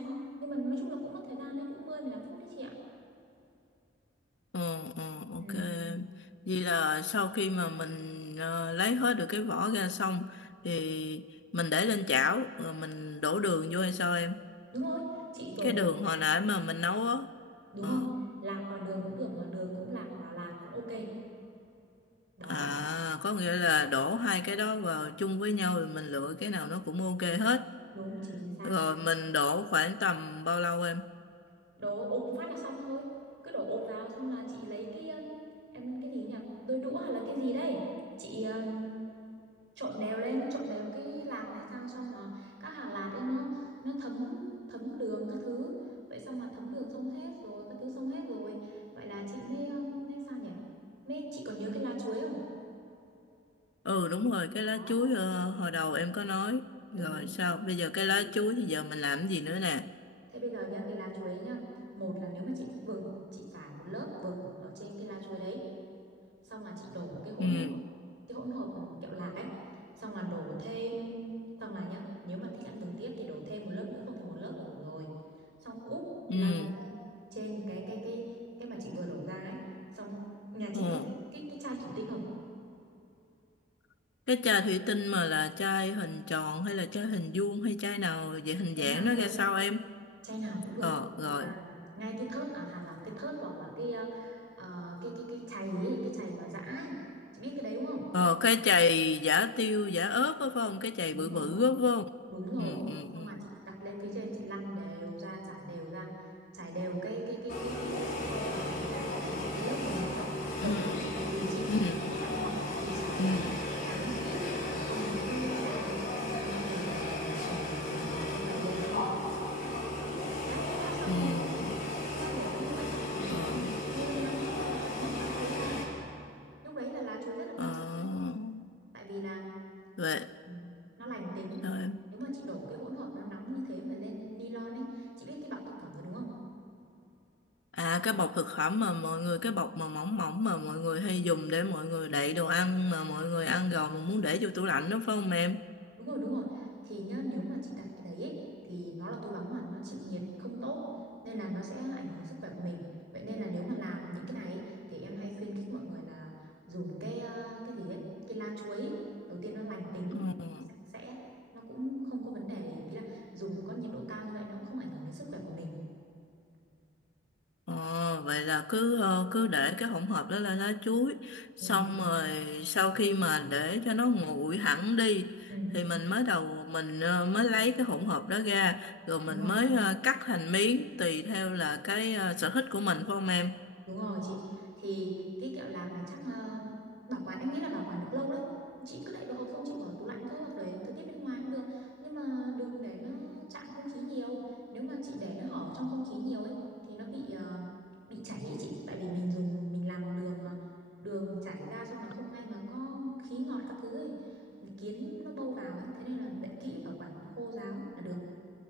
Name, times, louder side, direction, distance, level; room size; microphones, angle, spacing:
voice 1, 0.0-2.7 5.4-5.6 14.7-15.9 17.7-18.1 18.4-21.1 22.4-22.7 27.9-28.8 31.8-33.1 33.4-35.3 35.7-37.8 38.2-39.0 39.8-45.7 46.1-50.6 51.0-52.4 54.8-54.9 57.0-57.3 58.1-58.2 60.3-61.7 62.0-65.6 66.4-67.6 68.3-69.5 70.0-75.1 75.6-77.0 77.3-78.3 78.6-79.6 79.9-80.2 80.5-82.3 88.8-89.3 90.2-90.9 91.4-97.0 97.3-98.1 101.1-101.5 102.3-102.8 103.1-106.1 106.5-110.9 111.1-111.7 112.1-113.4 113.8-116.0 116.4-119.1 120.5-121.3 122.2-123.5 123.9-125.8 126.6-128.1 128.9-129.4 130.5-130.7 131.0-131.6 132.1-136.3 146.0-148.4 148.6-150.8 151.2-152.8 153.1-156.3 156.7-158.9 159.3-160.2 160.9-161.2 161.5-165.7 171.6-171.9 175.5-175.7 179.2-179.6 183.9-186.8 187.1-188.4 188.8-194.4 194.7-196.6 196.9-197.7 198.1-200.6 201.0-204.2 204.6-208.2, right 1 dB, 70° right, 7.3 m, -38 dB
voice 2, 4.5-6.1 6.4-11.2 11.5-14.4 15.6-17.3 17.8-18.1 22.5-27.7 28.6-31.1 53.8-56.7 56.9-59.9 67.1-67.8 76.3-76.8 80.7-81.1 84.3-89.9 90.8-91.5 98.1-102.0 102.6-103.4 110.6-111.1 111.7-112.2 113.2-113.6 121.1-121.7 123.3-123.8 127.6-128.7 130.0-130.3 131.6-132.0 137.7-145.6 160.2-160.7 167.7-175.5 175.7-183.6, left 4 dB, 80° left, 0.9 m, -30 dB
sound 1, 107.5-125.8, left 1 dB, 50° left, 5.6 m, -35 dB
29.5 x 28.0 x 6.9 m
head